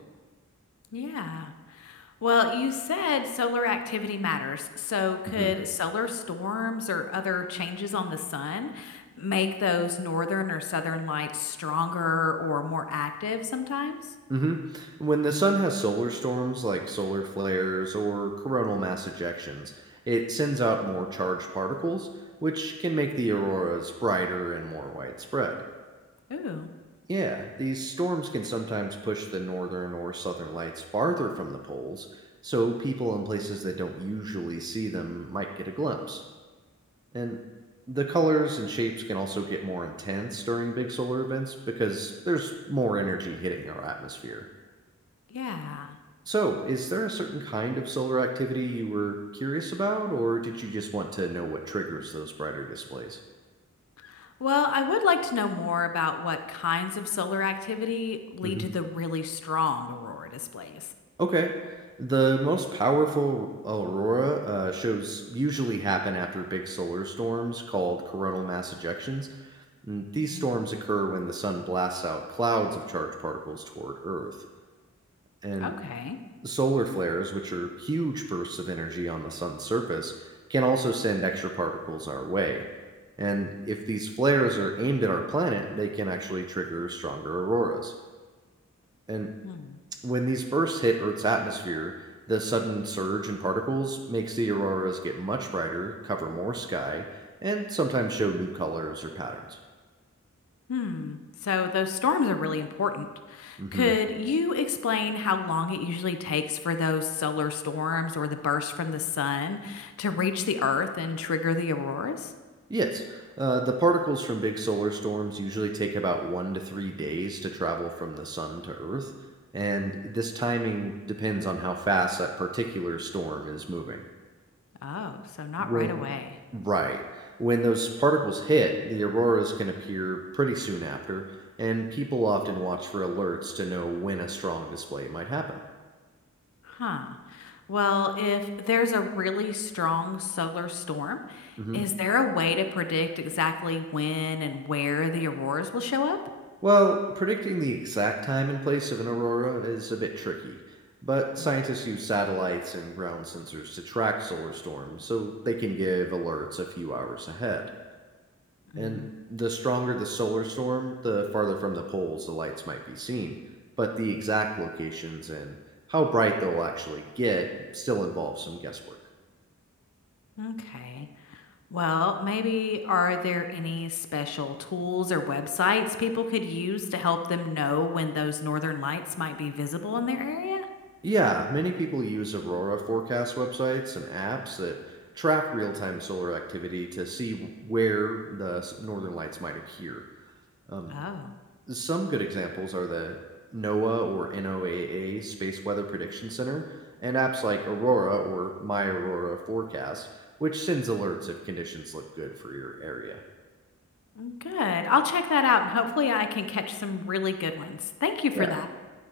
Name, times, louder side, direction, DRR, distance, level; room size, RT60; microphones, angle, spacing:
voice 1, 0.9-14.0 26.3-26.7 45.3-46.0 54.0-60.9 70.3-70.6 75.6-76.2 89.4-89.8 100.7-112.3 124.8-126.3 136.6-146.2 151.4-151.6 158.7-159.1 170.4-171.4 171.7-180.7 190.9-191.3 204.2-208.7, left 5 dB, 85° left, 10 dB, 0.4 m, -28 dB
voice 2, 14.3-22.1 22.4-25.6 27.1-36.2 37.1-37.4 37.9-44.5 46.3-53.2 58.4-58.6 61.2-74.4 75.4-75.7 76.4-82.6 83.2-87.9 89.1-89.3 90.0-99.6 103.6-103.9 112.7-119.1 119.5-124.0 125.6-125.9 126.5-135.6 141.6-141.8 146.6-150.8 151.0-157.6 158.8-159.0 159.3-163.4 163.8-165.6 165.9-167.5 167.7-169.0 181.0-190.0 190.7-190.9 191.7-193.2 193.5-203.2 208.3-208.5, right 2 dB, 20° right, 4 dB, 0.4 m, -29 dB
10.0 x 4.7 x 4.2 m, 1.3 s
head